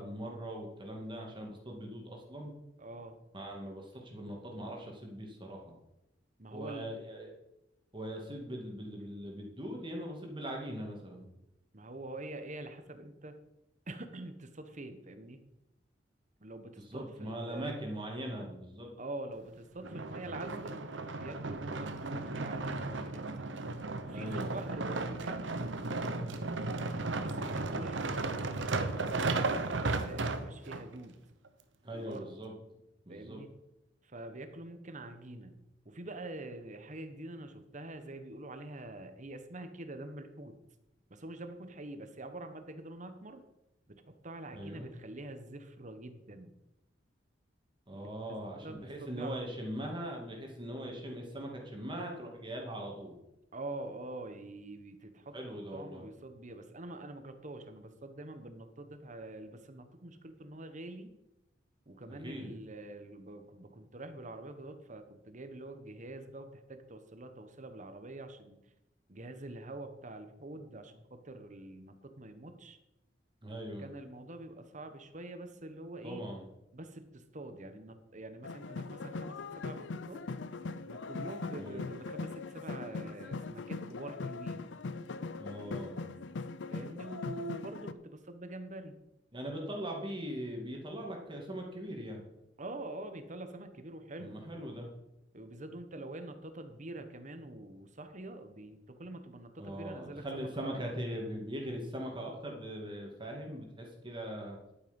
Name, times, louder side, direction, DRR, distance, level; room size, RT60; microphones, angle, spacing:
voice 1, 0.0-2.5 3.3-5.7 6.5-7.3 7.9-11.3 16.8-18.9 24.1-24.5 31.8-32.5 33.1-33.4 44.5-44.9 47.9-53.2 55.3-56.0 62.1-62.6 73.4-73.9 76.0-76.4 81.6-81.9 85.4-86.0 89.3-92.3 94.2-94.9 99.6-104.6, equal, 25° right, 0 dB, 2.3 m, -41 dB
voice 2, 2.8-3.2 6.4-6.8 11.7-13.4 13.9-15.4 16.4-17.7 19.0-20.8 21.1-23.5 24.0-31.2 31.9-32.3 33.1-33.5 34.0-35.5 35.8-40.6 41.1-43.4 43.9-46.5 47.9-48.0 48.3-49.4 53.5-61.1 61.9-68.6 69.1-72.8 73.8-76.2 76.7-80.2 80.9-84.7 86.7-89.0 92.6-94.4 95.3-100.7, right 2 dB, 40° right, 8 dB, 1.3 m, -45 dB
sound 1, 19.8-30.8 31.5-31.6, right 3 dB, 85° right, 1.0 m, -35 dB
sound 2, 78.4-87.9, left 3 dB, 75° left, 0.6 m, -40 dB
11.0 x 9.5 x 5.3 m, 0.89 s
head